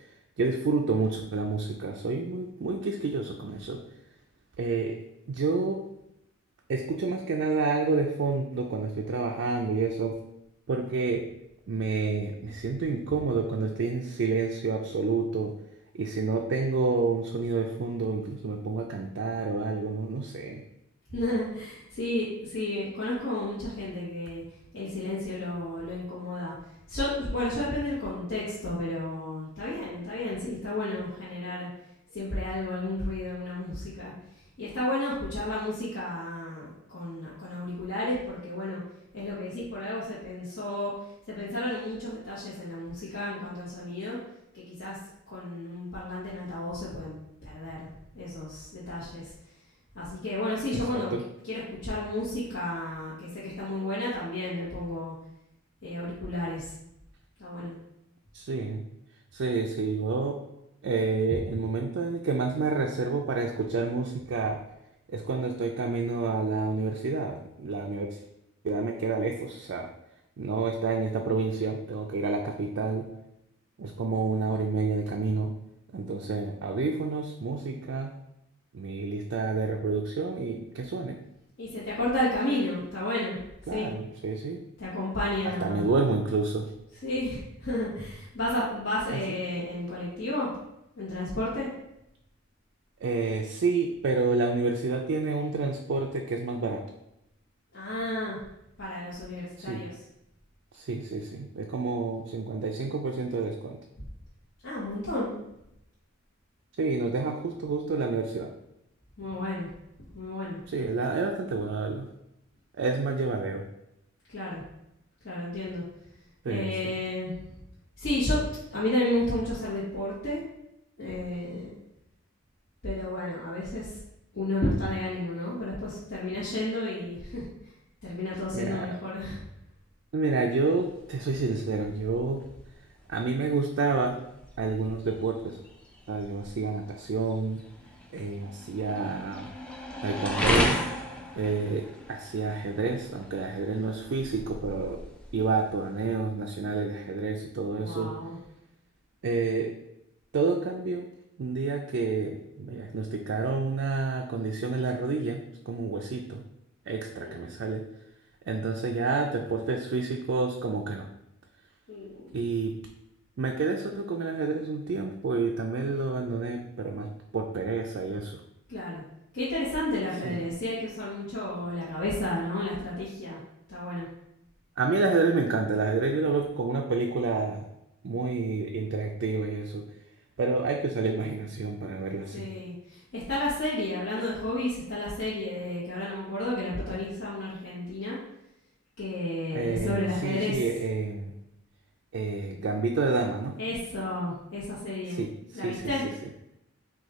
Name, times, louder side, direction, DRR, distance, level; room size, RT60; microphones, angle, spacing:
voice 1, 0.4-3.8 4.6-5.0 5.3-5.8 6.7-10.2 10.7-11.2 11.7-15.5 15.9-20.6 50.9-51.2 58.3-58.8 59.3-60.4 60.8-64.6 65.1-68.2 68.6-69.9 70.4-73.1 73.8-75.5 75.9-78.1 78.7-81.2 83.7-84.6 85.6-86.7 89.1-89.4 93.0-96.8 99.6-99.8 100.8-103.8 106.8-108.5 110.7-112.1 112.8-113.6 116.4-116.9 128.5-128.9 130.1-132.4 133.1-134.2 134.6-135.6 136.1-137.6 138.1-139.5 140.0-140.8 141.3-145.0 145.3-148.1 149.2-149.7 150.3-151.0 151.4-156.4 156.9-157.8 158.5-161.1 162.3-162.7 163.4-168.4 170.2-170.4 174.8-177.7 178.0-179.8 180.4-182.5 189.5-191.3 192.1-193.6 195.2-195.3 195.6-195.8, right 4 dB, 60° right, 2 dB, 0.4 m, -29 dB
voice 2, 21.1-24.4 24.7-26.5 26.9-31.7 32.1-34.1 34.6-38.8 39.1-44.2 44.5-45.0 45.3-47.1 47.4-47.9 48.1-49.3 49.9-51.1 51.4-55.1 55.8-56.7 57.4-57.7 61.3-61.4 81.6-83.4 83.7-83.9 84.8-85.8 87.0-90.5 91.0-91.7 97.7-98.4 98.8-100.0 104.6-105.3 109.2-109.7 110.1-110.6 114.3-114.6 115.2-115.8 116.5-117.3 118.0-118.4 118.7-120.4 121.0-121.7 122.8-124.0 124.3-127.7 128.0-129.4 147.7-148.4 157.2-157.4 161.9-162.4 168.7-169.0 169.3-173.4 173.7-174.1 182.3-188.2 189.0-190.6 193.6-195.2 195.5-196.0, left 1 dB, 60° left, -9 dB, 1.1 m, -32 dB
sound 1, 130.6-146.1, equal, 5° left, 0.4 m, -36 dB
6.2 x 2.3 x 3.0 m, 0.82 s
head